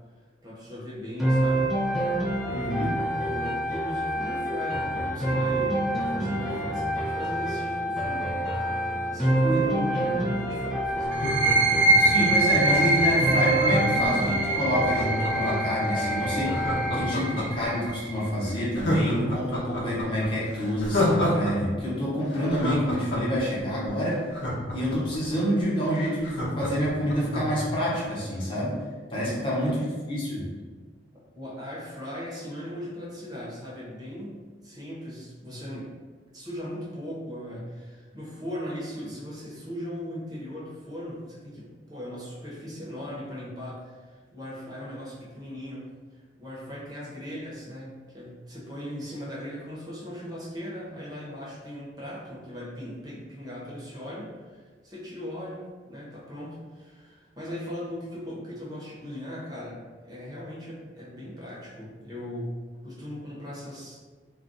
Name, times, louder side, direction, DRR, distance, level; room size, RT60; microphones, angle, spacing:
voice 1, 0.4-1.7 2.6-2.8 3.2-8.4 9.1-11.7 29.3-29.7 31.3-36.0 36.3-45.8 46.1-62.6 62.8-64.0, equal, 20° right, -7 dB, 0.8 m, -38 dB
sound 1, 1.2-17.2, right 1 dB, ahead, 0.3 m, -27 dB
voice 2, 2.5-3.0 9.4-9.9 12.0-16.6 16.9-24.3 24.7-28.8 29.1-30.4, equal, 30° left, -7 dB, 0.9 m, -27 dB
Laughter, 11.0-12.7 13.6-15.8 16.5-17.9 18.3-18.4 18.7-21.5 21.8-21.9 22.3-25.2 25.6-25.7 25.9-27.7 28.0-28.1, left 1 dB, 70° left, 0.6 m, -29 dB
sound 2, 11.1-18.5, right 2 dB, 75° right, 0.4 m, -25 dB
2.4 x 2.2 x 3.9 m, 1.5 s
head